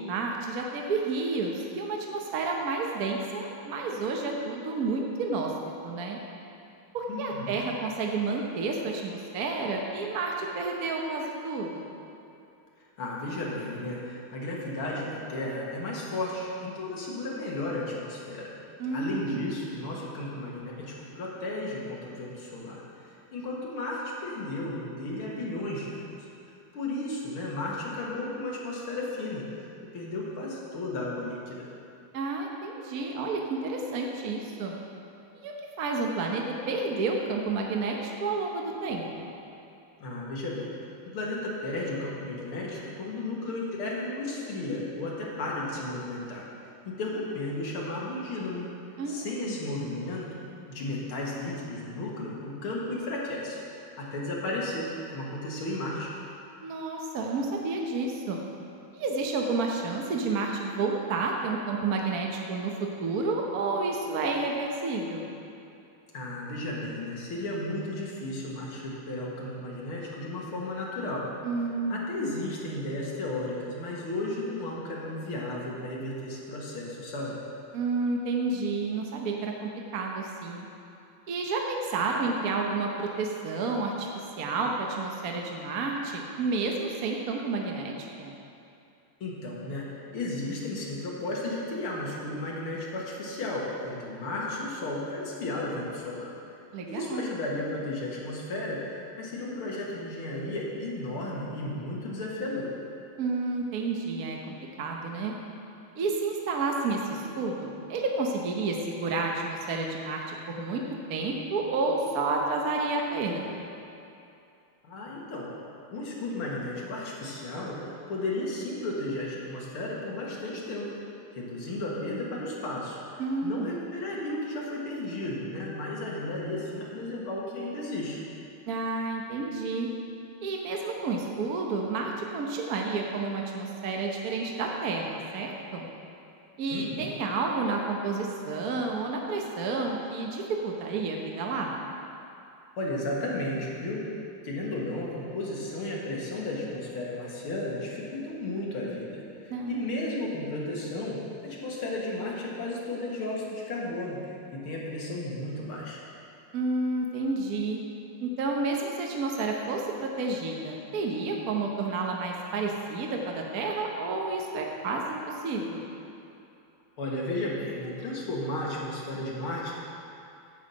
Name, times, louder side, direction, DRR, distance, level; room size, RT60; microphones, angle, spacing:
voice 1, 0.1-5.5 5.8-6.2 6.9-11.9 18.8-19.4 32.1-34.8 35.4-39.3 49.0-49.3 56.6-58.4 58.9-65.3 71.4-72.0 77.7-80.7 81.3-84.1 84.4-87.9 88.2-88.3 96.7-97.3 103.2-105.3 106.0-110.8 111.1-113.6 123.2-123.7 128.7-129.9 130.4-135.9 136.6-141.7 149.5-150.0 156.5-157.8 158.2-165.8, right 3 dB, 55° right, 0 dB, 1.1 m, -30 dB
voice 2, 7.1-7.6 13.0-18.5 18.9-26.2 26.7-29.5 29.9-31.7 40.0-40.7 41.1-46.4 46.9-48.7 49.1-53.6 54.0-56.1 66.1-71.3 71.9-77.4 89.2-89.9 90.1-96.3 96.9-102.7 114.8-115.5 115.9-120.9 121.4-123.0 123.4-128.2 136.7-137.1 142.8-144.1 144.4-156.0 167.0-169.7, left 2 dB, 85° left, -4 dB, 2.5 m, -34 dB
10.0 x 5.5 x 7.5 m, 2.6 s
omnidirectional pair, 2.3 m